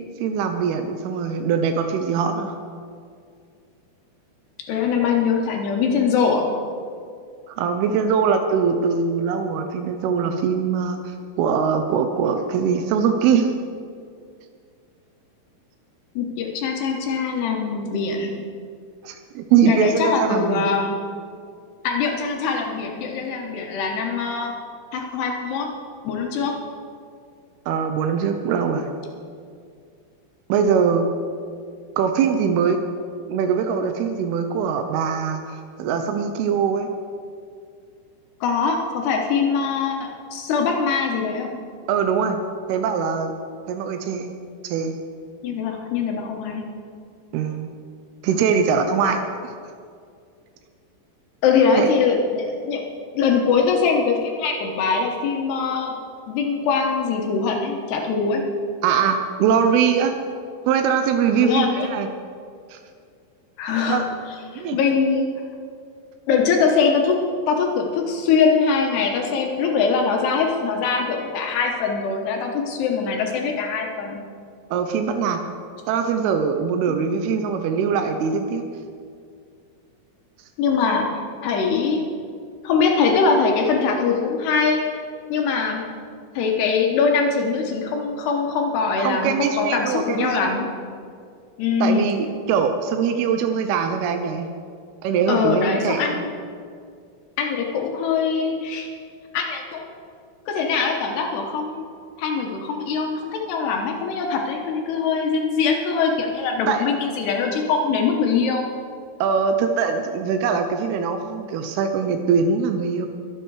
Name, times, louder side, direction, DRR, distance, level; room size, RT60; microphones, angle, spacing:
voice 1, 0.2-2.6 7.5-13.5 19.0-20.7 27.7-28.9 30.5-31.0 32.0-32.8 33.3-36.9 41.9-42.4 42.7-43.3 43.7-44.3 44.6-45.0 47.3-47.7 48.2-49.5 51.8-51.9 58.8-60.2 60.7-62.1 62.7-62.8 63.9-64.0 64.6-64.8 74.7-75.4 75.9-78.6 89.0-90.7 91.8-94.5 95.0-96.3 106.7-106.9 109.2-113.1, right 6 dB, 85° right, 6 dB, 2.3 m, -22 dB
voice 2, 4.7-6.5 16.2-18.3 19.7-21.0 21.8-24.5 24.9-25.7 26.0-26.6 38.4-40.0 40.3-41.6 45.4-46.7 51.4-52.8 53.1-55.9 56.3-58.4 61.4-61.9 63.6-64.1 64.5-65.3 66.3-67.2 67.5-74.2 76.9-77.0 80.6-82.0 82.6-85.0 85.3-85.8 86.4-90.7 91.6-92.1 95.3-96.3 97.4-98.9 99.3-99.9 100.5-101.9 102.2-108.7, left 5 dB, 70° left, 1 dB, 2.9 m, -22 dB
22.5 x 7.9 x 4.7 m, 2.2 s
omnidirectional pair, 5.4 m